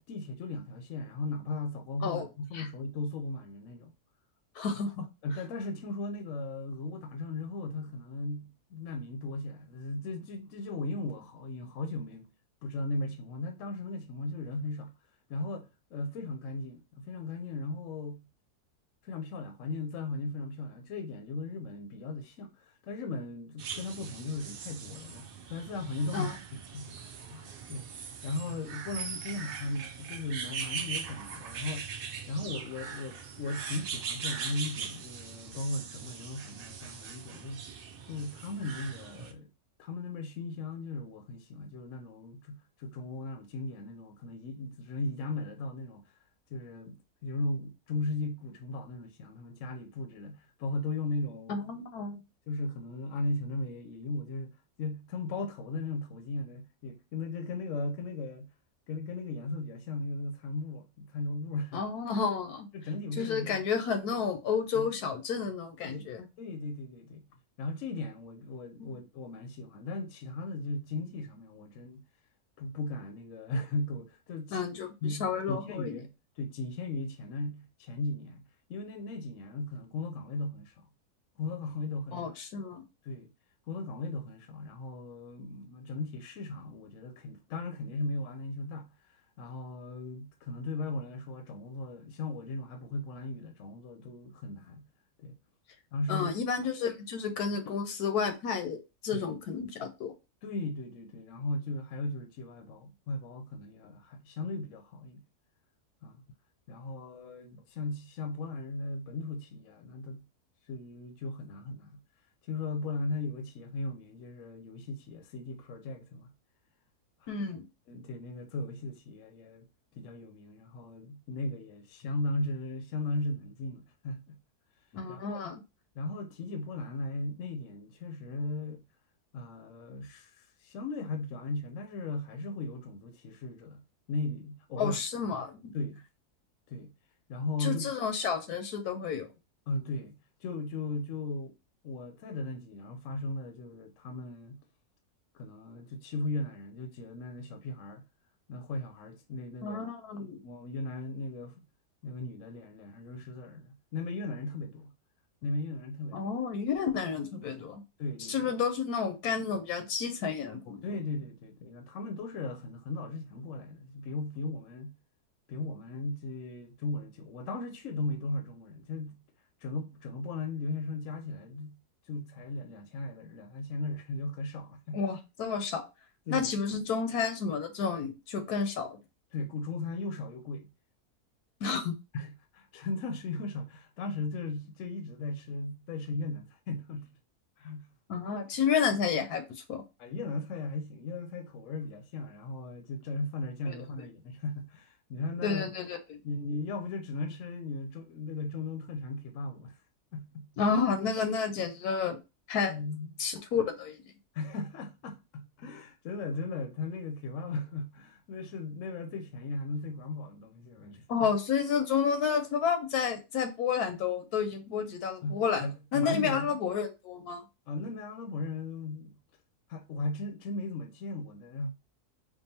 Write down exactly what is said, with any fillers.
地铁就两条线，然后哪怕早高峰晚哦，高峰的时候都坐不满人那种。呃但但是听说那个俄乌打仗之后，他可能难民多起来了。呃这这这就我因为我好已经好久没不知道那边情况，但当时那个情况就是人很少，然后呃非常干净，非常干净，然后非常漂亮，环境自然环境非常漂亮，这一点就跟日本比较的像。但日本跟它不同就是人太多了，虽然自然环境都很好。嗯对，然后波兰是这样，它就是蛮蛮有感觉的。然后，然后我我我我挺喜欢波兰的一点，呃，包括整个人文环境上的一点，就是就是他们那个他们那边熏香，就是我很喜欢，就是那种就就中欧那种经典那种，可能宜只能宜家买得到那种，就是有种中世纪古城堡那种香，他们家里布置的，包括都用那种，哦，就是可能阿联酋那边也也用过，就是就他们包头的那种头巾啊，也跟那个跟那个跟那个跟跟那个颜色比较像那个那个餐布餐桌布，哦，就整体就是感觉很那种欧洲小镇的那种感觉。对对对对对，然后这一点我我我我蛮喜欢，但其他的就是经济上面我真不不敢那个狗，就嗯，就比仅稍微落仅限于后一点。对仅限于前段前几年，因为那那几年可能工作岗位都很少，工作岗位都很少。哦，是吗？对，工作岗位都很少，然后嗯整体市场我觉得肯当然肯定是没有阿联酋大，然后可能对外国人来说找工作，像我这种还不会波兰语的找工作都很难。对，当时嗯，一般就是就是跟着公司外派这种可能比较多。对对对对，然后就是还有就是接外包，外包可能也还相对比较好一点啊。然后像像波兰人的本土企业，那都是就很难很难。听说波兰它有个企业很有名，就是游戏企业 C D Projekt 嘛，嗯，嗯对，那个做游戏的企业也比较有名，然后那个也相当之相当之难进了。然后啊，然后提起波兰来，那一点确实，呃，是相对还比较安全，但是还是会有种族歧视者，那偶哦，尔，是吗？对对，然后就这种小城市都会有。嗯，对，就就就我在的那几年发生的就是他们可能就欺负越南人，就几个那个小屁孩儿，那坏小孩儿，那那个啊，我越南那个那个女的脸脸上就是石子儿的，那边越南人特别多，那边越南人特别多。哦，越南人特别多，对对对是不是都是那种干那种比较基层一点的工作？对对对对对，那他们都是很很早之前过来的，比比我们比我们这中国人久。我当时去都没多少中国人，就整个整个波兰留学生加起来就就才两两千来个人，两三千个人就可少了。哇，这么少，那岂对不是中餐什么的这种就更少了？对，中中餐又少又贵，真的是又少。当时就就一直在吃在吃越南菜，当时啊，其实越南菜也还不错。啊越南菜还行，越南菜口味儿比较像，然后就这放点酱油放点盐啥的。你看对对那对对对。你你要不就只能吃你的中那个中东特产 kebab。啊，那个那个简直就是太嗯，吃吐了都已经。真的真的，他那个 kebab 那是那边儿最便宜还能最管饱的东西了。哦，所以这中东那个 kebab 在在波兰都都已经波及到了波兰了。那那边阿拉完全伯人多吗？啊，那边阿拉伯人还我还真真没怎么见过的，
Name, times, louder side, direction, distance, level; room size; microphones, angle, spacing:
voice 1, 0.0-3.9 5.2-12.3 12.6-14.9 15.3-18.3 19.0-37.6 38.1-39.5 39.8-46.0 46.5-51.6 52.5-58.5 58.9-61.9 62.7-63.6 64.7-64.9 65.8-66.1 66.4-67.3 67.6-72.0 72.6-74.6 75.0-80.9 81.4-82.3 83.0-83.3 83.7-94.9 95.2-95.4 95.9-96.4 99.1-99.3 100.4-105.2 106.0-106.2 106.7-110.2 110.7-112.0 112.5-116.3 117.2-117.3 117.9-119.6 119.9-124.4 125.1-125.4 125.9-128.8 129.3-133.8 134.1-135.0 135.7-136.0 136.7-136.9 137.3-137.9 139.7-141.5 141.8-144.6 145.3-148.0 148.5-149.8 150.2-151.6 152.0-154.9 155.4-156.3 157.6-157.7 158.0-158.5 160.8-165.0 165.5-169.2 169.6-171.8 172.1-175.1 176.3-176.5 179.3-180.7 182.1-187.2 187.6-187.9 190.0-195.6 196.2-199.8 200.1-200.5 202.7-203.1 204.3-211.3 215.2-216.6 217.7-219.2 219.7-221.7, left 2 dB, 65° left, 1.0 m, -37 dB
voice 2, 4.6-5.0 26.1-26.3 51.5-52.2 61.7-62.7 63.2-66.3 68.8-69.0 74.5-76.0 82.1-82.8 96.1-100.1 117.3-117.6 124.9-125.6 134.8-135.7 137.6-139.3 149.6-150.4 156.1-157.8 158.2-160.8 174.9-175.8 176.3-179.0 181.6-181.9 188.1-189.8 193.7-193.8 195.4-196.2 200.6-202.2 202.5-202.7 203.2-204.1 211.1-215.6 215.9-217.4, left 6 dB, 80° left, 1.2 m, -31 dB
sound 1, 23.6-39.3, right 6 dB, 80° right, 0.5 m, -41 dB
4.6 x 2.6 x 2.8 m
omnidirectional pair, 1.6 m